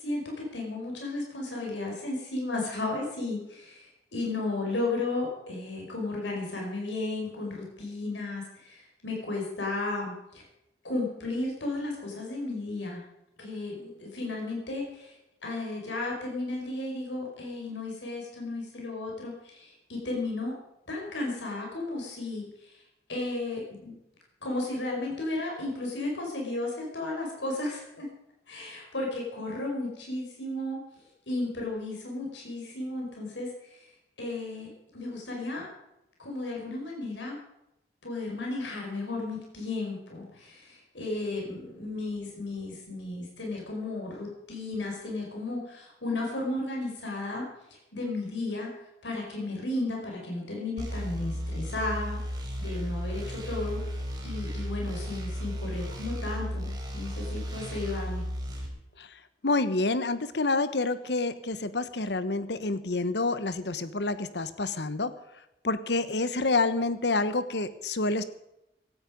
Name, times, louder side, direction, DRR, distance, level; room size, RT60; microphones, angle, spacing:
voice 1, 0.0-10.4 10.8-13.0 13.4-15.1 15.4-20.5 20.9-22.7 23.1-23.9 24.4-28.1 28.5-30.8 31.3-33.8 34.2-34.7 34.9-35.7 36.2-37.4 38.0-48.7 49.0-52.2 52.6-53.8 54.2-58.2, left 2 dB, 85° left, -1 dB, 5.3 m, -34 dB
sound 1, 50.8-58.7, equal, 25° right, 4.4 m, -34 dB
voice 2, 59.4-65.1 65.6-68.2, left 3 dB, 65° left, 13 dB, 1.1 m, -28 dB
17.0 x 12.5 x 5.2 m, 0.88 s
head